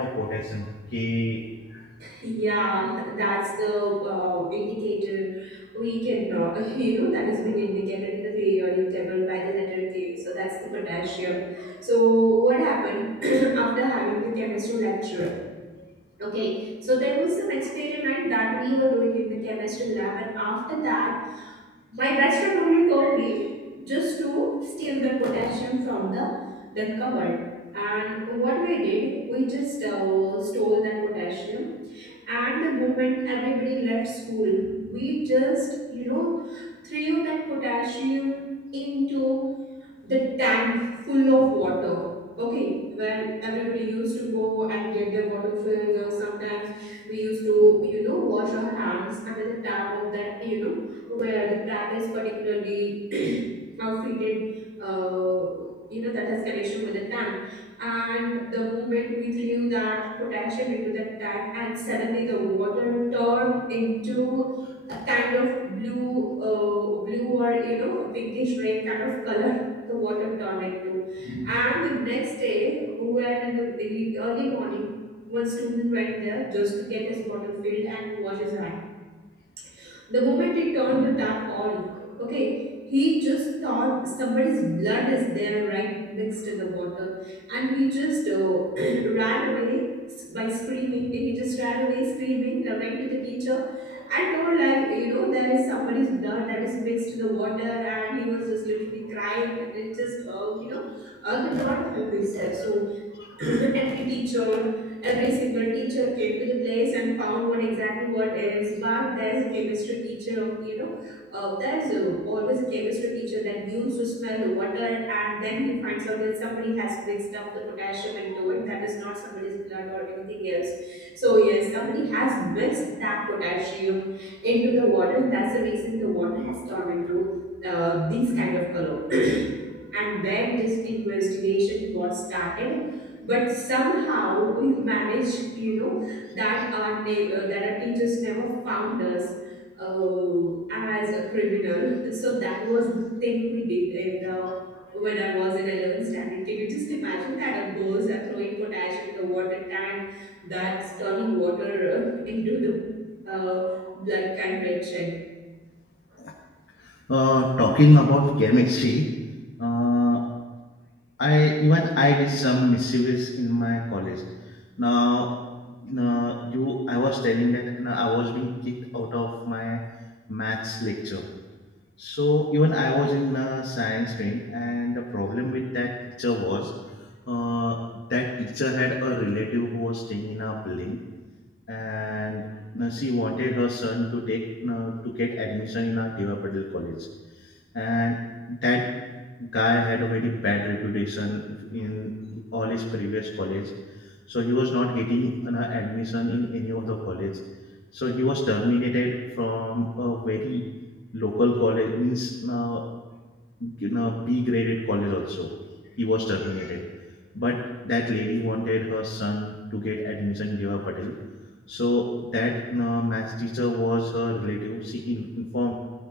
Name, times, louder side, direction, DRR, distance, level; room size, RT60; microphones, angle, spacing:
voice 1, 0.0-1.4 1.7-1.9 103.2-103.4 144.4-144.5 156.2-156.3 156.8-159.1 159.6-160.2 161.2-165.3 165.8-169.8 170.3-171.2 172.0-176.7 177.3-181.0 181.7-182.5 182.7-187.1 187.4-188.2 188.5-188.9 189.4-193.7 194.3-197.4 197.9-200.6 201.1-202.8 203.6-205.5 206.0-206.8 207.3-211.1 211.7-215.7, left 1 dB, 90° left, -2 dB, 1.5 m, -25 dB
voice 2, 2.0-15.4 16.2-21.6 21.9-23.5 23.8-26.4 26.7-27.4 27.7-38.5 38.7-39.5 40.0-42.1 42.4-50.8 51.1-53.5 53.8-54.4 54.8-64.6 64.9-69.6 69.9-75.0 75.3-78.8 79.8-89.9 90.3-102.9 103.4-127.3 127.6-132.9 133.2-139.3 139.8-144.6 144.9-152.8 153.2-155.2, right 1 dB, 70° right, -2 dB, 4.6 m, -26 dB
16.5 x 14.5 x 4.1 m, 1.3 s
head